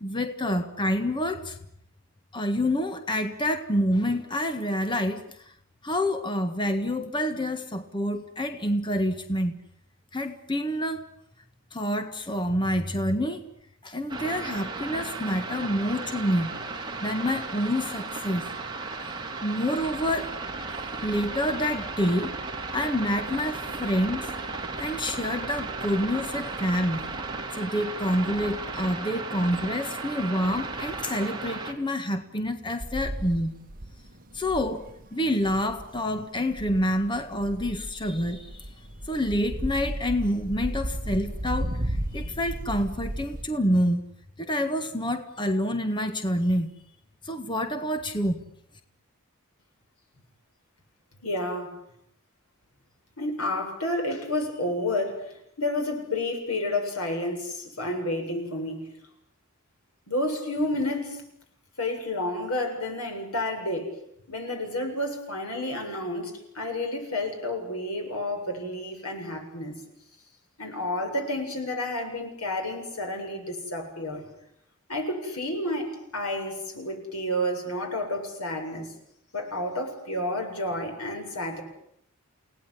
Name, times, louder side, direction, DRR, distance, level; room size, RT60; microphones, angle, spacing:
voice 1, 0.0-1.6 2.3-5.5 5.8-9.6 10.1-11.1 11.7-13.4 13.8-16.5 17.0-18.5 19.4-20.4 20.8-22.3 22.7-24.3 24.8-27.1 27.5-33.5 34.3-38.7 39.0-44.1 44.4-46.7 47.2-48.4, equal, 20° left, 7 dB, 1.6 m, -27 dB
Radio Static Short Wave choppy, 14.1-31.7, right 3 dB, 20° right, 3.5 m, -35 dB
sound 1, 32.8-43.4, right 1 dB, 40° right, 1.8 m, -34 dB
voice 2, 51.2-51.7 53.2-58.9 60.1-61.2 61.8-63.9 64.3-69.8 70.6-74.3 74.9-78.9 79.3-81.6, left 1 dB, 85° left, 3 dB, 7.8 m, -30 dB
29.5 x 18.0 x 10.0 m, 0.75 s
head